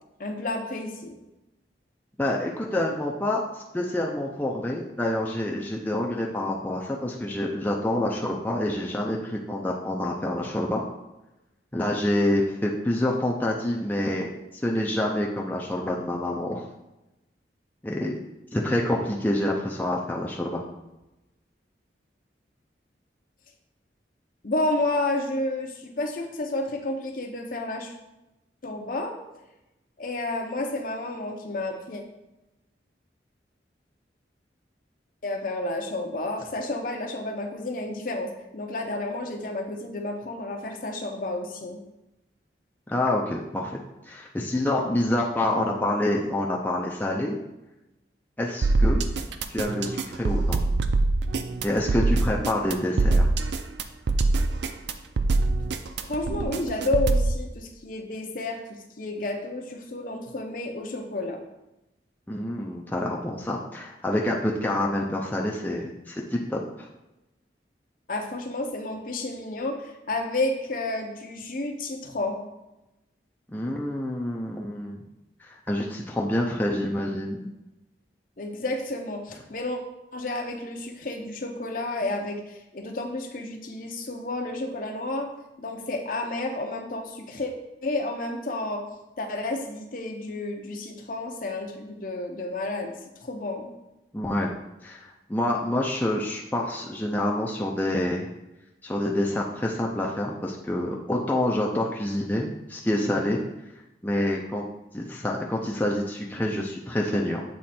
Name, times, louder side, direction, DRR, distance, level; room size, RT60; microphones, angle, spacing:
voice 1, 0.2-1.2 24.4-27.9 28.6-29.1 30.0-32.0 35.2-41.8 56.1-61.4 68.1-72.4 78.4-79.8 80.1-85.3 85.6-87.5 87.8-88.8 89.2-92.9 93.2-93.7, left 2 dB, 50° left, 2 dB, 0.8 m, -31 dB
voice 2, 2.2-3.4 3.7-10.8 11.7-14.3 14.6-16.7 17.8-18.2 18.5-20.6 42.9-43.8 44.1-47.4 48.4-49.1 49.5-50.6 51.6-53.3 62.3-66.9 73.5-75.0 75.5-77.5 94.1-94.5 94.8-98.3 98.8-103.4 104.0-104.6 104.9-107.4, left 1 dB, 10° left, -2 dB, 0.5 m, -27 dB
sound 1, 48.6-57.3, right 2 dB, 80° right, 0.4 m, -24 dB
7.6 x 3.2 x 4.3 m, 0.96 s
head